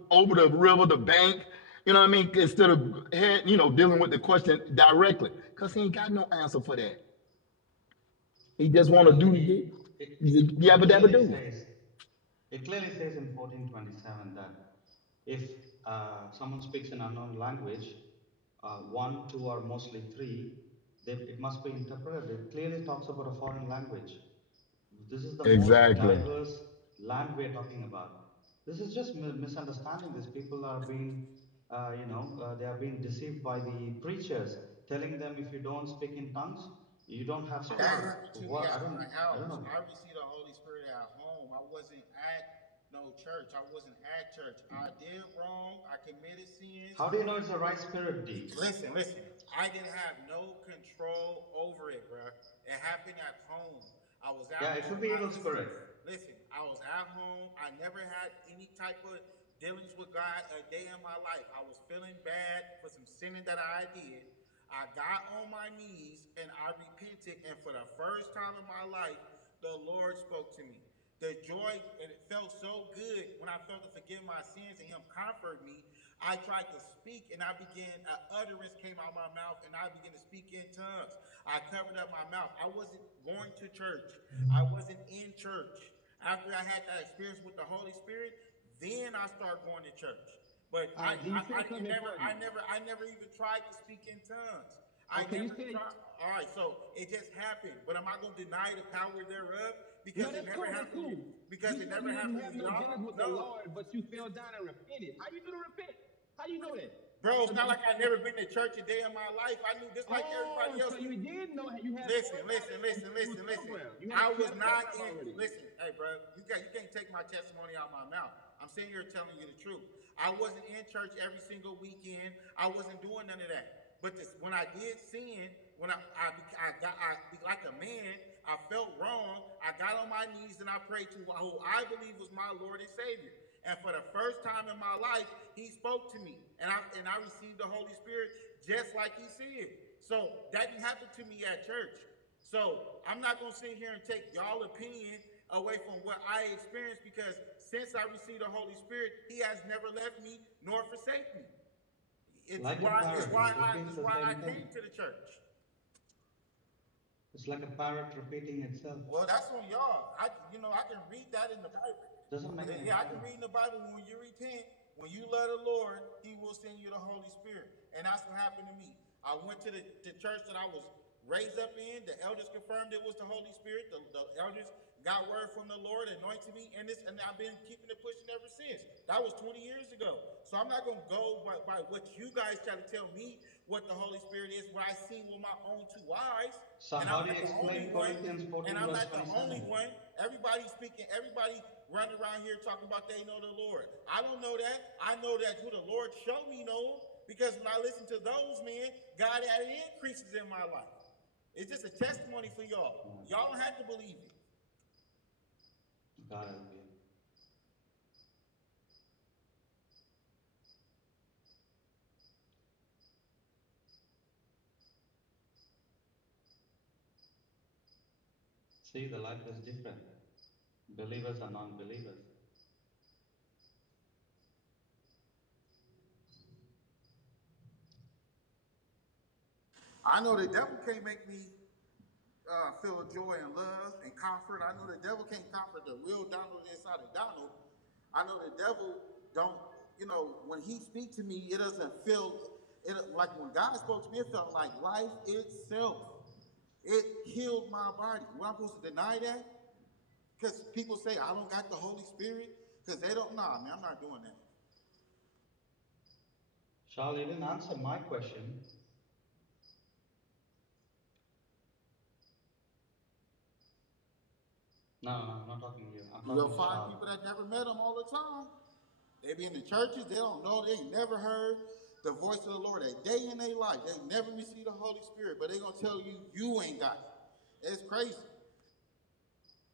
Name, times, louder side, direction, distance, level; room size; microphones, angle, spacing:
voice 1, 0.1-1.4 1.9-5.3 5.6-6.9 8.6-9.6 10.2-11.3 25.4-26.2, left 5 dB, 80° left, 0.7 m, -21 dB
voice 2, 9.0-9.5 10.0-10.1 10.6-11.5 12.5-14.5 15.3-15.5 15.8-17.9 18.6-20.5 21.0-24.2 24.9-26.6 27.0-28.1 28.7-31.2 31.7-34.6 34.9-36.7 37.1-38.0 38.4-39.0 39.3-39.6 44.7-44.8 46.9-48.5 54.6-55.7 84.3-84.7 152.6-154.6 157.3-159.0 162.3-163.2 186.8-189.6 203.0-203.2 206.3-206.8 218.9-220.0 220.9-222.1 256.9-258.5 265.0-266.4 266.7-266.9, equal, 25° right, 4.8 m, -39 dB
voice 3, 37.7-42.4 42.9-47.0 48.5-52.3 52.6-53.9 54.2-55.4 56.1-56.2 56.5-59.2 59.6-62.6 63.0-64.2 64.7-69.2 69.6-70.8 71.2-73.8 74.1-75.8 76.2-76.8 77.1-83.0 83.2-84.0 84.5-85.9 86.2-88.3 88.8-90.2 90.7-93.6 93.9-94.6 95.1-95.4 95.7-99.7 100.0-101.1 101.6-103.4 107.2-111.1 112.0-113.8 114.1-115.5 115.8-118.3 118.6-119.8 120.2-123.7 124.0-125.5 125.8-128.2 128.4-133.3 133.6-135.3 135.6-138.3 138.6-139.7 140.1-141.9 142.5-142.8 143.0-145.2 145.5-147.3 147.7-151.4 152.5-155.1 159.1-161.9 162.6-164.6 165.0-168.9 169.2-170.8 171.2-174.6 175.0-178.8 179.1-180.2 180.5-183.4 183.7-186.5 187.0-188.2 188.6-191.6 191.9-197.0 197.3-200.8 201.5-203.0 203.2-204.2 229.8-231.5 232.4-237.5 238.1-239.0 239.3-242.5 242.8-245.4 245.7-246.0 246.8-249.4 250.4-252.5 252.9-254.3 266.2-268.5 269.2-271.6 272.0-277.0 277.6-278.2, right 3 dB, 90° right, 2.3 m, -38 dB
voice 4, 91.0-92.4 95.1-95.8 100.1-101.2 101.6-106.0 106.4-106.9 107.5-108.1 110.1-115.4, right 1 dB, 5° right, 1.7 m, -43 dB
21.0 x 18.5 x 9.5 m
head